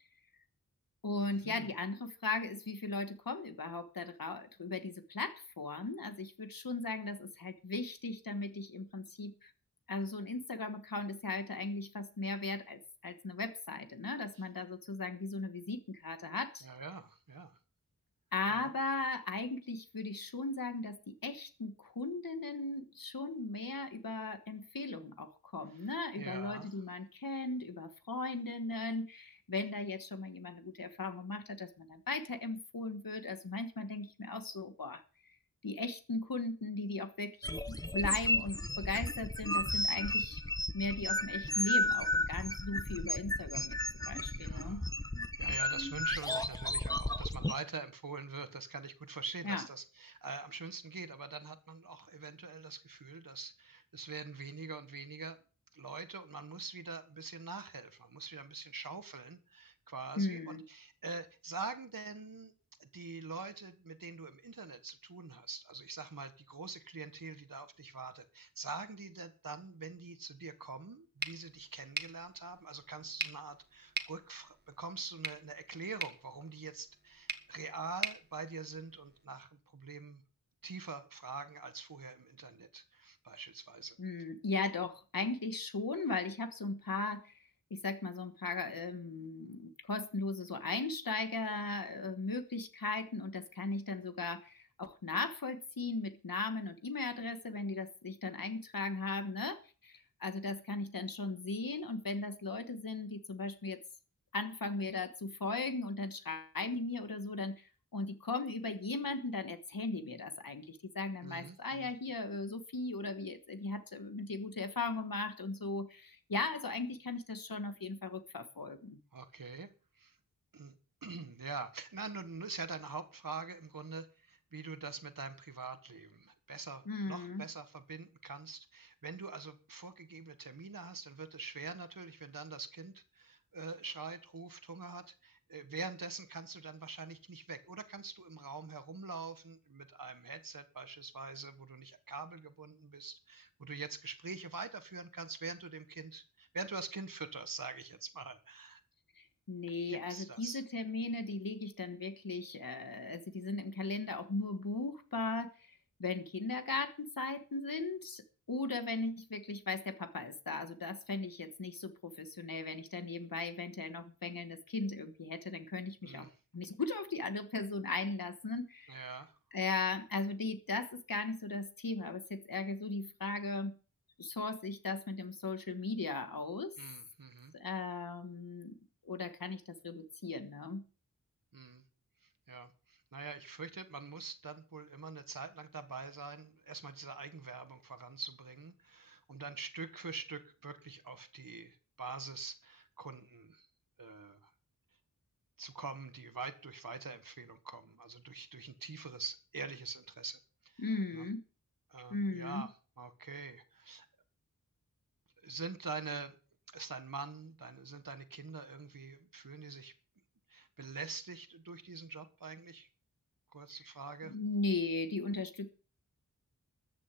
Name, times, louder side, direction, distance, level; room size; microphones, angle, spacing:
voice 1, 1.0-9.5 9.9-16.7 18.3-35.0 35.6-40.4 40.7-44.8 49.4-49.6 60.2-60.6 84.0-87.3 87.7-103.8 104.3-119.0 126.8-127.4 149.2-158.2 158.5-169.0 169.5-173.8 174.2-176.7 177.5-178.7 179.0-180.8 200.8-201.4 202.1-202.6 214.2-215.7, left 3 dB, 90° left, 1.5 m, -38 dB
voice 2, 16.6-17.6 18.5-18.7 25.7-25.9 26.2-26.7 44.3-44.9 45.4-55.4 55.7-62.5 62.8-80.2 80.6-84.0 111.2-111.9 119.1-119.7 120.0-120.2 120.5-120.7 121.0-148.8 149.9-150.6 166.0-166.3 168.9-169.3 176.8-177.5 181.5-181.8 182.5-193.7 194.0-194.5 195.6-200.9 201.1-201.2 201.9-202.7 203.0-204.1 205.4-206.3 206.7-209.9 210.5-212.9 213.5-214.4, right 4 dB, 80° right, 1.5 m, -45 dB
sound 1, 37.4-47.5, left 1 dB, 10° left, 0.8 m, -34 dB
sound 2, 71.2-79.2, right 3 dB, 30° right, 1.6 m, -44 dB
14.0 x 6.4 x 8.4 m
wide cardioid pair, 50°, 33 cm